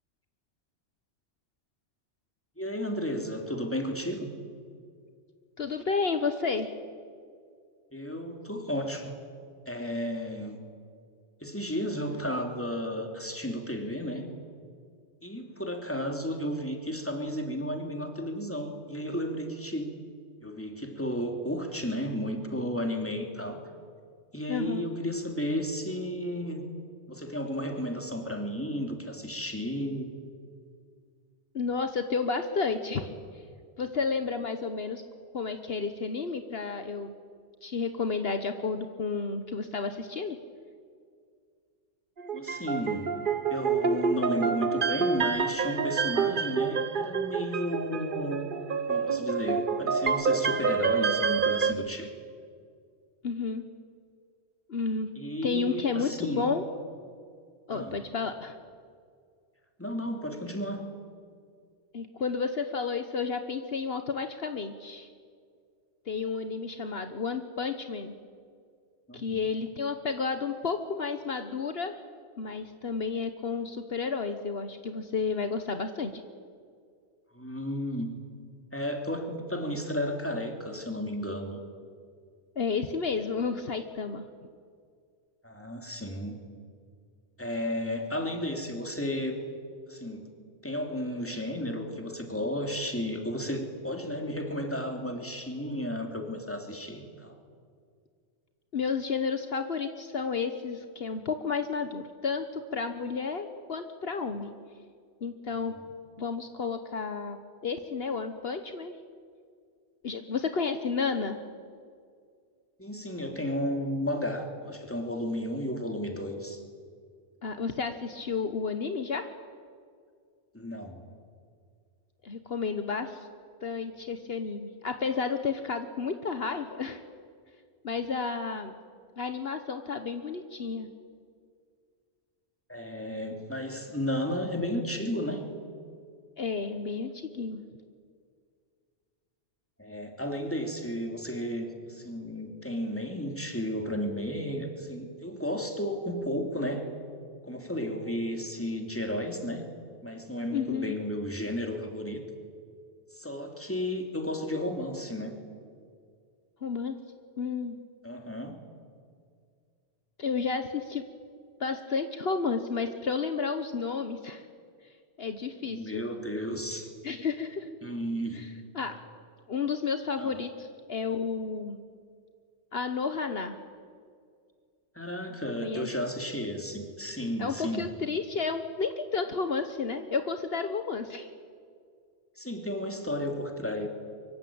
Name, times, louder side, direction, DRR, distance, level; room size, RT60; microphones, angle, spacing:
voice 1, 2.6-4.3 7.9-9.1 9.7-10.6 11.4-14.3 15.2-20.0 20.4-23.6 24.3-26.6 27.1-30.1 42.3-43.1 43.5-48.4 48.9-52.1 55.1-56.5 57.7-58.0 59.8-60.8 69.1-69.5 77.3-78.1 78.7-81.6 85.4-86.4 87.4-89.4 89.9-90.3 90.6-97.4 105.5-105.8 112.8-116.6 120.5-121.0 132.7-135.4 139.8-146.8 147.4-149.7 150.0-152.2 153.1-155.4 158.0-158.6 165.6-166.9 167.8-168.5 170.2-170.4 174.9-177.9 182.4-183.9, equal, 10° left, 3 dB, 3.1 m, -33 dB
voice 2, 5.6-6.7 24.5-24.9 31.5-33.1 33.8-35.0 35.3-37.1 37.6-40.4 53.2-53.6 54.7-55.1 55.4-56.6 57.7-58.5 61.9-65.1 66.1-68.1 69.1-71.9 72.4-76.2 82.6-84.2 98.7-104.5 105.2-105.7 106.2-109.0 110.0-111.4 117.4-119.3 122.2-123.3 123.6-127.0 127.8-128.7 129.2-130.9 136.4-137.6 150.5-151.0 156.6-157.0 157.4-157.8 160.2-161.0 161.6-164.4 165.2-166.0 167.0-167.7 168.3-168.5 168.7-169.0 169.5-171.8 172.7-173.6 175.6-175.9 177.4-181.3, left 5 dB, 60° left, 8 dB, 1.3 m, -31 dB
sound 1, 42.2-51.7, right 5 dB, 50° right, 1.2 m, -28 dB
24.0 x 23.5 x 8.8 m, 2.1 s
omnidirectional pair, 1.2 m